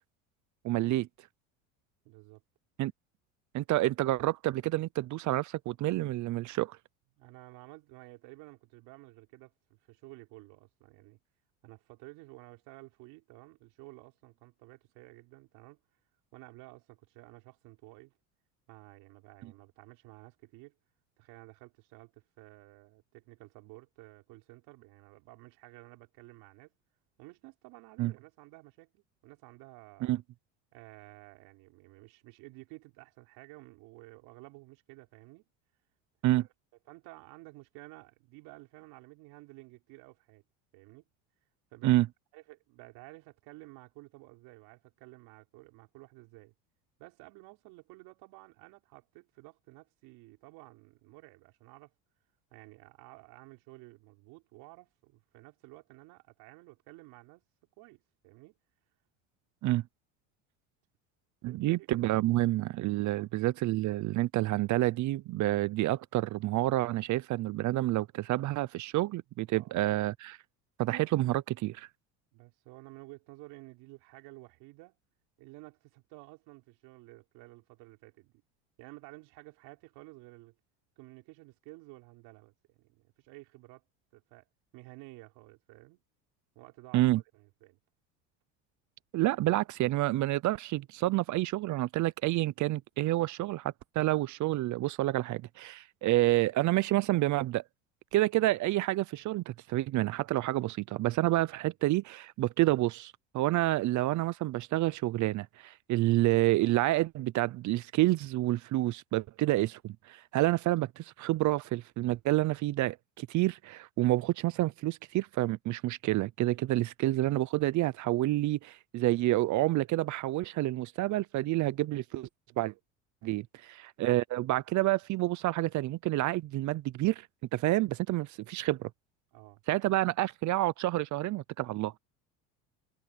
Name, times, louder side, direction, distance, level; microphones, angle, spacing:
voice 1, 0.6-1.1 2.8-2.9 3.5-6.8 28.0-28.1 30.0-30.2 36.2-36.4 41.8-42.1 59.6-59.8 61.4-70.4 70.8-71.9 86.9-87.2 89.1-97.6 98.1-122.3 122.6-122.7 123.2-127.3 127.5-128.9 129.7-132.0, right 17 dB, 50° right, 0.8 m, -29 dB
voice 2, 2.0-2.4 7.2-11.2 11.6-15.8 16.3-18.1 18.7-20.7 21.2-26.7 27.2-30.1 30.7-35.5 36.3-36.5 36.9-40.4 40.7-41.1 41.7-41.9 42.3-46.5 47.0-51.9 52.5-57.5 57.8-58.6 61.4-61.9 63.2-63.3 69.5-69.7 72.3-75.0 75.4-78.4 78.8-80.5 81.0-83.8 84.1-84.5 84.7-86.0 86.6-87.8 122.5-122.8 129.3-129.6, right 24 dB, 70° right, 5.7 m, -53 dB
supercardioid pair, 95°, 38 cm